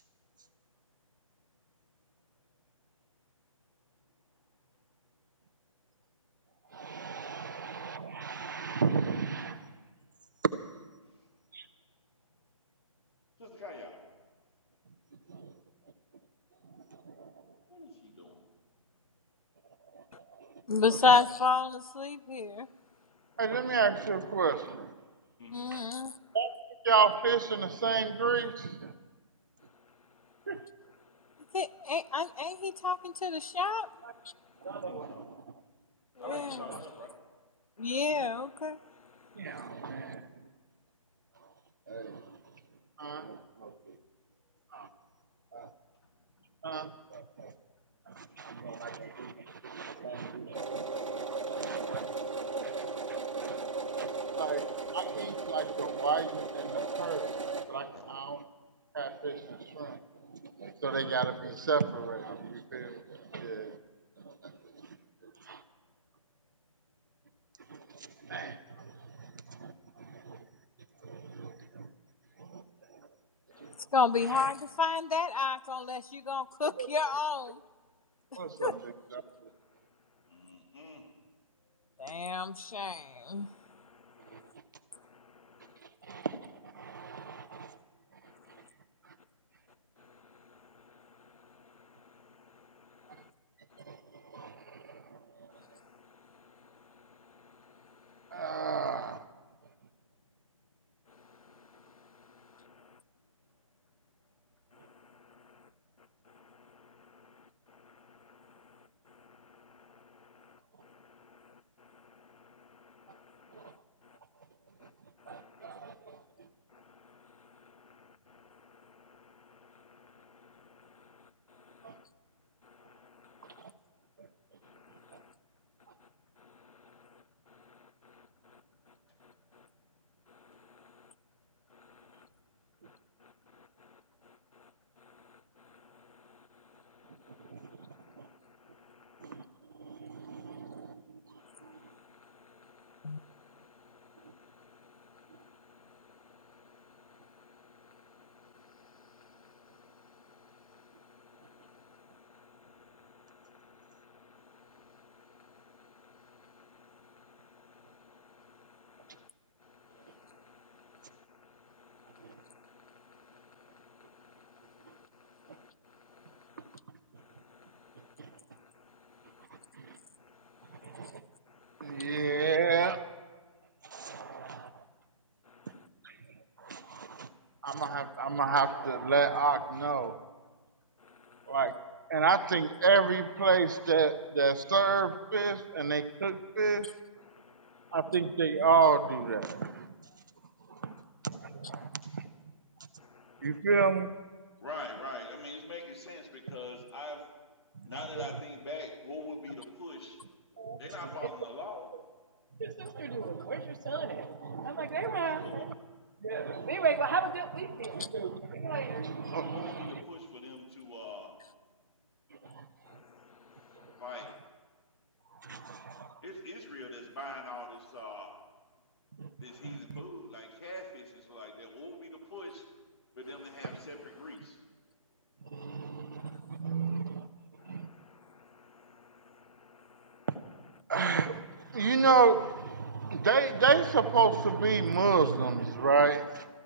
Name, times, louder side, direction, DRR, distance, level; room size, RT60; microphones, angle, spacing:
voice 1, 6.7-9.6 11.5-11.7 15.3-15.5 17.1-17.3 19.9-20.0 20.4-20.5 23.4-24.9 25.7-25.8 26.3-26.5 26.8-28.9 30.5-30.6 34.0-34.1 34.6-35.3 36.3-36.4 36.7-36.8 39.4-40.2 41.9-42.3 43.0-44.0 44.7-44.9 45.5-45.7 46.6-47.5 48.1-50.9 51.1-52.1 52.6-53.6 54.0-54.1 54.4-54.7 54.9-57.3 57.7-58.4 58.9-60.0 60.6-63.8 64.2-64.5 65.5-65.6 67.7-67.8 68.2-70.4 71.0-71.9 72.4-72.6 73.6-73.7 74.3-74.5 76.8-76.9 78.4-79.2 84.3-84.4 86.1-86.4 86.7-87.7 93.9-94.0 94.3-95.2 98.3-99.2 113.6-113.7 115.3-116.2 121.8-121.9 137.5-137.7 138.2-138.3 139.2-139.4 139.8-141.0 141.6-141.7 168.2-168.3 169.8-169.9 170.8-171.2 171.8-173.0 173.9-174.8 176.0-176.1 176.6-177.3 177.6-180.1 181.5-181.7 182.1-186.9 187.9-189.9 190.7-190.9 191.2-192.3 193.4-194.1 197.8-197.9 198.2-198.3 200.6-200.8 202.6-205.7 206.2-210.0 212.5-212.6 215.4-216.1 219.2-219.3 219.6-220.0 225.5-227.3 227.7-227.9 230.9-231.4 231.7-236.5, right 5 dB, 35° right, 12 dB, 0.6 m, -31 dB
voice 2, 13.4-14.0 17.7-18.4 25.4-25.7 34.8-35.3 36.2-37.2 54.3-54.4 57.9-58.0 80.3-81.0 194.6-197.2 197.8-200.2 200.8-201.9 205.2-205.7 209.5-211.3 214.0-214.3 216.2-218.4 219.4-222.6 223.2-224.6, left 2 dB, 45° left, 1 dB, 1.9 m, -43 dB
voice 3, 20.7-22.7 25.5-26.1 31.5-33.9 36.2-36.7 37.8-38.8 73.9-77.6 78.6-78.7 82.0-83.5 143.0-143.2, left 4 dB, 80° left, 18 dB, 0.4 m, -30 dB
sound 1, 50.5-57.7, right 3 dB, 65° right, 1.1 m, -36 dB
13.5 x 13.5 x 5.8 m, 1.4 s
figure-of-eight pair, 150°, 18 cm